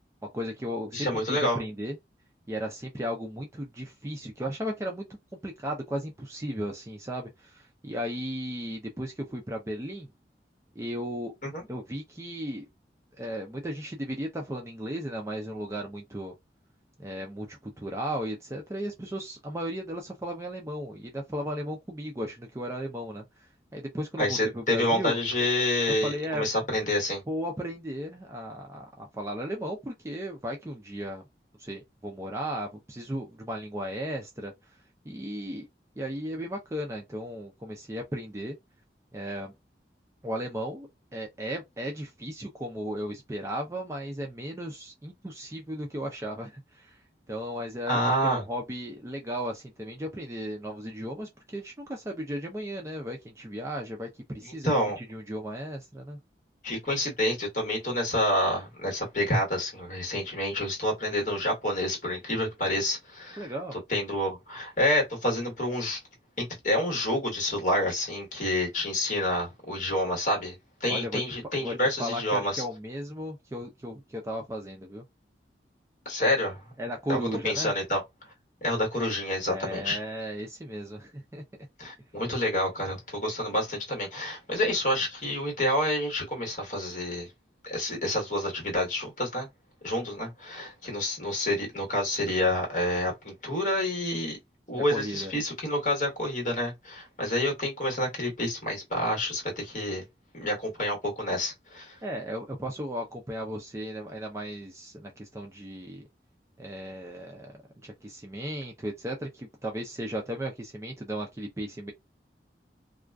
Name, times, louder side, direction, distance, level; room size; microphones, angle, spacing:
voice 1, 0.3-2.0 2.5-5.0 5.4-10.1 10.7-11.3 11.7-12.7 13.2-16.3 17.0-25.2 26.0-26.4 27.3-31.2 31.6-34.5 35.0-35.7 36.0-38.6 39.1-39.5 40.2-47.0 47.3-56.2 63.4-63.7 70.9-75.0 76.8-77.7 79.5-81.4 94.7-95.3 102.0-106.1 106.6-107.6 107.8-111.9, equal, 15° right, 0.4 m, -35 dB
voice 2, 0.9-1.6 11.4-11.6 24.2-27.2 47.9-48.4 54.4-55.0 56.6-63.5 63.9-66.0 66.4-72.6 76.0-76.6 77.1-77.2 77.4-78.0 78.6-80.0 81.8-87.3 87.6-89.5 89.8-94.4 94.7-100.0 100.3-102.0, left 1 dB, 45° left, 1.2 m, -28 dB
2.4 x 2.3 x 2.2 m
head